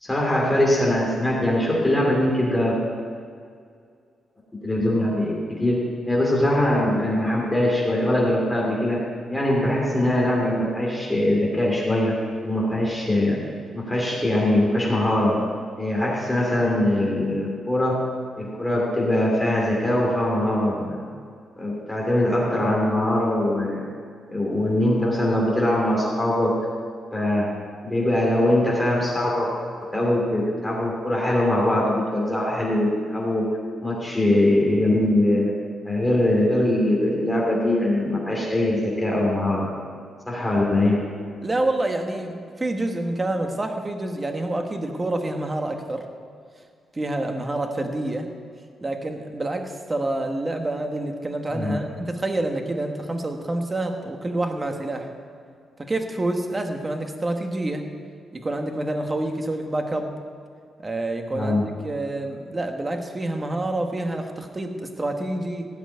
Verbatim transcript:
صراحة يا فارس أنا سمعت يعني شفت اللعبة دي كده في التلفزيون يعني كتير، هي بس بصراحة يعني ما حبيتهاش شوية ولا جربتها قبل كده. يعني بحس إنها لعبة ما فيهاش ذكاء شوية، وما فيهاش ما فيهاش يعني ما فيهاش مهارة. إيه، عكس مثلا الكورة. الكورة بتبقى فيها ذكاء وفيها مهارة، بتعتمد أكتر على المهارة و... وإن أنت مثلا لو بتلعب مع أصحابك، فبيبقى لو أنت فاهم صحابك أوي بتلعبوا كورة حلوة مع بعض، بتوزعوا حلو، بتلعبوا ماتش جميل. غير غير اللعبة دي يعني ما فيهاش أي ذكاء أو مهارة. صح ولا إيه؟ لا والله، يعني في جزء من كلامك صح وفي جزء، يعني هو اكيد الكورة فيها مهارة اكثر، فيها مهارات فردية. لكن بالعكس ترى اللعبة هذه اللي تكلمت مم. عنها، انت تخيل ان كذا انت خمسة ضد خمسة وكل واحد مع سلاح، فكيف تفوز؟ لازم يكون عندك استراتيجية، يكون عندك مثلا خويك يسوي لك باك اب، آه، يكون عندك آه، لا بالعكس فيها مهارة وفيها تخطيط استراتيجي.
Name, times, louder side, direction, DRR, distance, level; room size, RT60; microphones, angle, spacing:
voice 1, 0.0-2.8 4.6-9.0 9.3-12.1 12.4-13.4 13.7-15.5 15.8-18.1 18.4-21.0 21.6-23.8 24.3-26.7 27.1-27.6 27.8-29.5 29.8-33.5 33.8-35.5 35.8-39.7 40.3-41.0 51.5-51.8 61.3-61.7, left 1 dB, 10° left, -4 dB, 2.9 m, -22 dB
voice 2, 41.4-46.1 46.9-48.3 48.8-55.1 55.8-57.8 58.3-60.1 60.8-61.6 61.8-65.7, right 2 dB, 20° right, 4 dB, 1.4 m, -27 dB
16.5 x 6.0 x 9.5 m, 2.2 s
cardioid pair, 120°, 0 cm